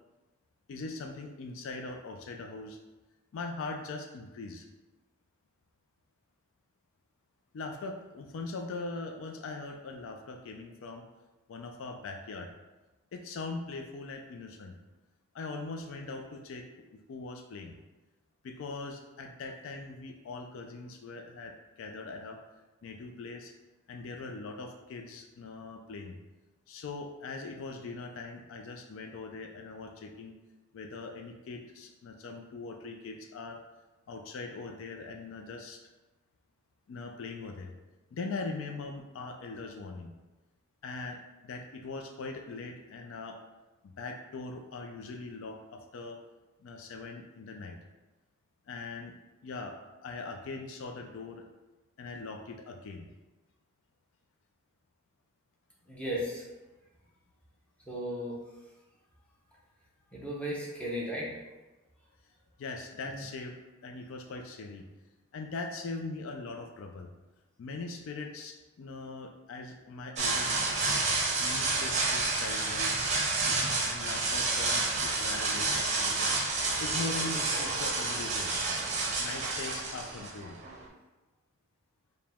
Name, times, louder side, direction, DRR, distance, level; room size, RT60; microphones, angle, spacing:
voice 1, 0.7-2.8 3.3-4.6 7.5-11.0 11.5-12.5 13.1-14.8 15.3-16.6 17.1-17.7 18.4-22.4 22.8-23.5 23.9-26.2 26.7-30.3 30.7-33.6 34.1-35.8 36.9-37.7 38.1-40.1 40.8-41.2 41.4-43.4 44.0-46.2 46.6-47.8 48.7-49.2 49.4-49.8 50.0-51.4 52.0-53.1 62.6-64.8 65.3-67.1 67.6-71.0 71.4-73.0 73.5-76.3 76.8-78.5 79.2-80.6, left 3 dB, 65° left, 4 dB, 0.4 m, -41 dB
voice 2, 55.9-56.5 57.9-58.4 60.1-61.3 63.0-63.3, equal, 5° left, -4 dB, 0.7 m, -35 dB
sound 1, 70.2-80.8, right 3 dB, 35° right, 0.6 m, -30 dB
4.8 x 2.1 x 3.4 m, 1.1 s
head